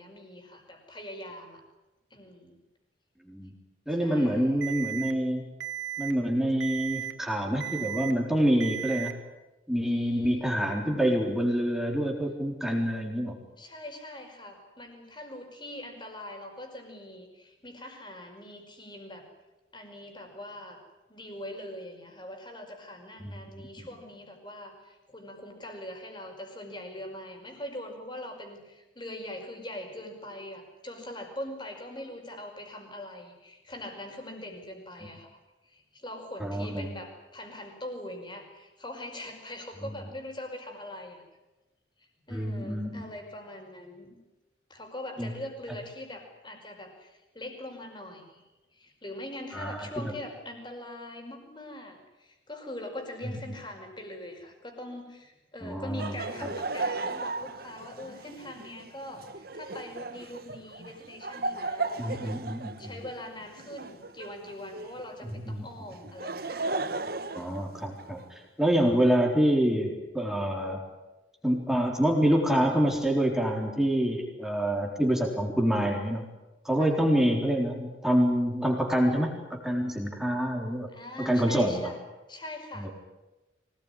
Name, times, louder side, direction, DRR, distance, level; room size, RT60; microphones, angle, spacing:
voice 1, 0.0-1.6 2.1-2.6 3.9-4.5 9.8-10.4 13.6-19.3 19.7-20.8 21.1-35.3 35.6-41.2 42.0-44.2 44.7-48.4 48.7-66.8 76.8-76.9 80.9-82.0 82.3-82.9, left 1 dB, 25° left, 3 dB, 5.3 m, -42 dB
voice 2, 3.9-5.4 6.0-9.2 9.7-13.4 23.2-23.3 36.4-36.9 42.3-43.0 45.2-45.3 49.5-50.1 55.6-56.2 62.0-63.0 65.5-65.7 67.4-70.8 71.4-76.3 76.6-80.9 81.2-81.8 82.8-82.9, equal, 5° right, 1 dB, 3.8 m, -26 dB
Alarm, 4.6-5.1 5.6-6.1 6.6-7.1 7.6-8.1 8.6-9.1, right 12 dB, 80° right, 2.5 m, -35 dB
Laughter, 56.0-65.1 65.9-68.3, right 3 dB, 55° right, 1.3 m, -36 dB
25.0 x 19.0 x 10.0 m, 1.1 s
head